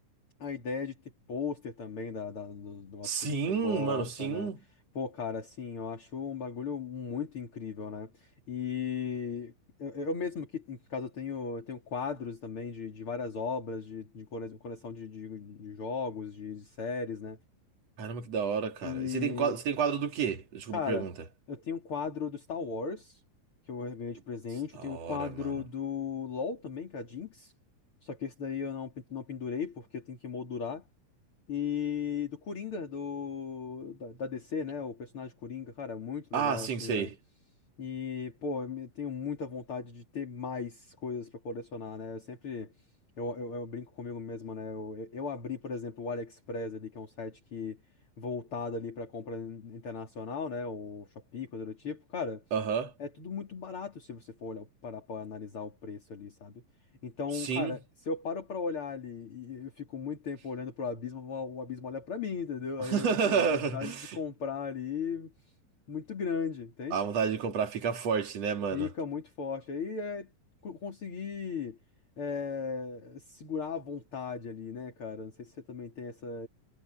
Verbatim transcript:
A ideia de ter pôster também da, da- do, do assunto que você Sim, mano, gosta, né? sim. Pô, cara, assim, eu acho um bagulho muito incrível, né? E eu, eu mesmo aqui em casa eu tenho, eu tenho quadros também de, de várias obras, de, de cole- coleção de, de, de jogos, de, de séries, né? Caramba, que da hora, cara. E você tem quadro, E, você tem quadro do quê? Desculpa a cara, pergunta. eu tenho um quadro do Star Wars, que eu ganhei de presente. Eu Da tenho um hora, quadro mano. do LoL também, que é a Jinx. Só que esse daí eu não, pen- não pendurei, porque eu tenho que moldurar. E do Coringa, do, da, da D C, né? O personagem Coringa, cara, muito Ah, legal, sim, assim, né? sei. E, pô, eu tenho muita vontade de ter mais coisas pra colecionar, né? Eu sempre, eu, eu, eu brinco comigo mesmo, né? Eu, eu abri, por exemplo, o AliExpress ali, que é um site que voltado ali pra compra internacional, né? O Shopee, coisa do tipo, cara. Aham. É tudo muito barato se você for olhar, parar para analisar o preço ali, sabe? Então, cara, Sim. se eu paro pra olhar ali e eu fico muito tempo olhando pro abismo, o o abismo olha pra mim, entendeu? Aí a vontade de comprar ali muito grande, A entende? vontade de comprar fica forte, né, mano? Fica muito forte. Aí é co- conseguir é, segurar a vontade ali, né, cara? Não sei se você também tem essa.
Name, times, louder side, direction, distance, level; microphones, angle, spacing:
voice 1, 0.4-1.0 1.3-4.5 5.0-9.5 9.8-17.4 18.8-19.6 20.7-21.1 21.5-23.2 23.7-27.5 28.0-30.8 31.5-37.1 37.8-42.7 43.2-47.8 48.2-52.4 53.0-56.6 57.0-63.5 63.7-65.3 65.9-67.0 68.7-70.3 70.6-71.8 72.2-76.5, left 5 dB, 40° left, 3.8 m, -37 dB
voice 2, 3.0-4.6 18.0-21.1 24.8-25.5 36.3-37.2 52.5-52.9 57.3-57.8 62.8-64.2 66.9-68.9, right 6 dB, 50° right, 3.5 m, -30 dB
omnidirectional pair, 4.0 m